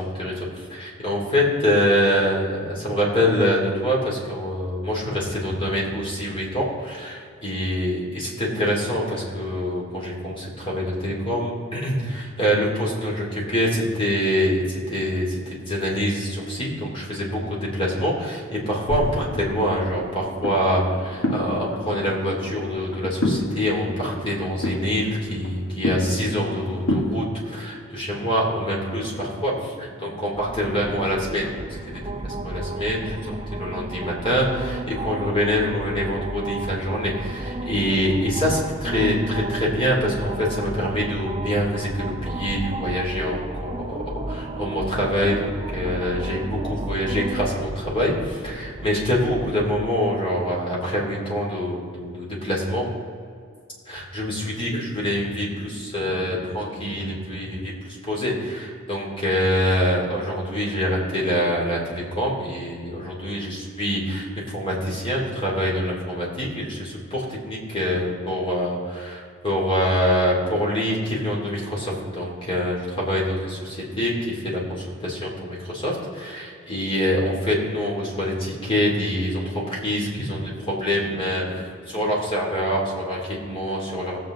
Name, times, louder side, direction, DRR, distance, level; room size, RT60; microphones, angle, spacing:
voice 1, 0.0-52.9 53.9-84.2, equal, 25° left, -3 dB, 3.1 m, -25 dB
sound 1, 18.9-27.2, left 1 dB, 70° left, 1.5 m, -29 dB
sound 2, 30.4-49.9, right 2 dB, 25° right, 0.8 m, -33 dB
18.5 x 8.0 x 3.9 m, 2.2 s
head